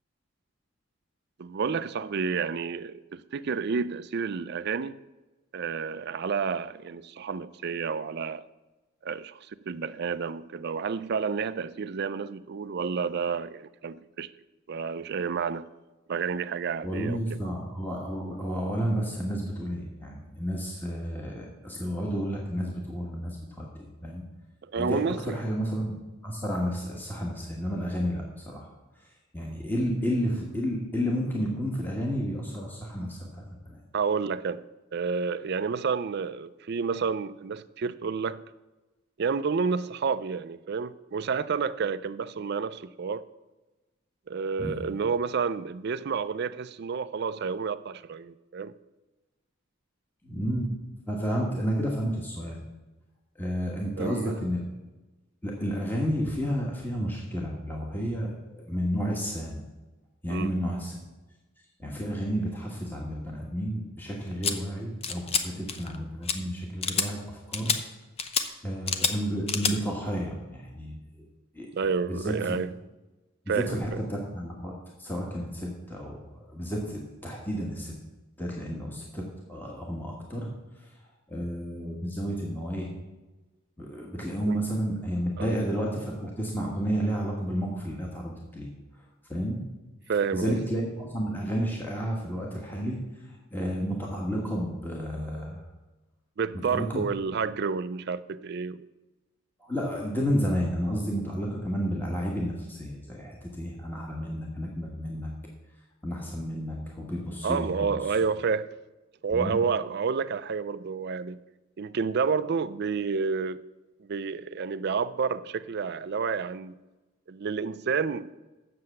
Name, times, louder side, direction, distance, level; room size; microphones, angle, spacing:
voice 1, 1.4-5.0 5.5-8.4 9.0-9.4 9.7-14.3 14.7-15.7 16.1-17.4 24.7-25.4 33.9-34.6 34.9-38.4 39.2-43.2 44.3-48.7 54.0-54.4 60.3-60.5 71.7-72.7 73.5-74.0 84.5-84.6 85.4-85.5 90.1-90.6 96.4-98.9 107.4-108.7 109.2-111.4 111.8-113.6 114.0-116.8 117.3-118.3, right 5 dB, 50° right, 0.4 m, -30 dB
voice 2, 16.8-24.2 24.7-25.9 26.2-28.7 29.3-33.8 44.6-44.8 50.2-50.7 51.1-52.6 53.3-54.6 55.4-59.6 60.2-61.0 61.8-67.8 68.6-71.0 71.5-72.6 73.4-78.0 78.4-80.5 80.8-80.9 81.3-82.9 83.8-88.7 89.3-89.6 90.3-95.6 96.5-97.0 99.6-105.3 106.0-108.2 109.3-109.5, equal, 10° left, 1.4 m, -31 dB
sound 1, 64.4-64.5 65.0-65.4 65.7-66.0 66.3-66.4 66.8-67.1 67.5-67.8 68.2-68.5 68.9-69.1 69.5-69.7, left 6 dB, 30° left, 0.6 m, -27 dB
7.7 x 6.7 x 7.4 m
head